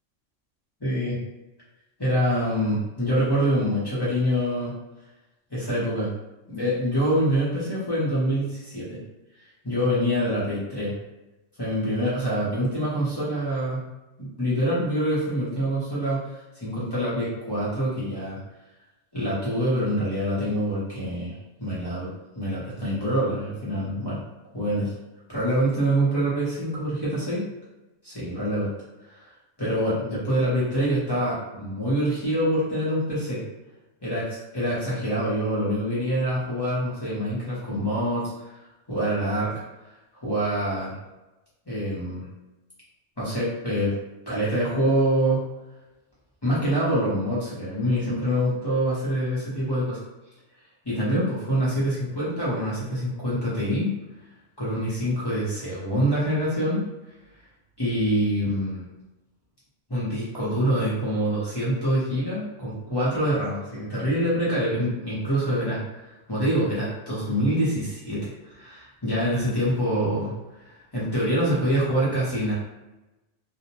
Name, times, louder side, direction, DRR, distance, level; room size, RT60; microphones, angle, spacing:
voice 1, 0.8-1.2 2.0-4.8 5.5-6.1 6.5-9.0 9.6-11.0 11.6-13.9 14.2-16.2 16.5-18.4 19.1-22.1 22.4-24.2 24.5-24.9 25.3-27.5 28.0-28.7 29.1-29.2 29.6-33.4 34.0-38.6 38.9-39.6 40.1-41.0 41.7-42.2 43.2-43.9 44.3-45.4 46.4-50.0 50.8-54.0 54.6-56.9 57.8-58.8 59.9-66.0 66.3-70.3 70.7-72.5, equal, 25° left, -10 dB, 0.7 m, -25 dB
2.5 x 2.1 x 2.9 m, 1.0 s
omnidirectional pair, 1.3 m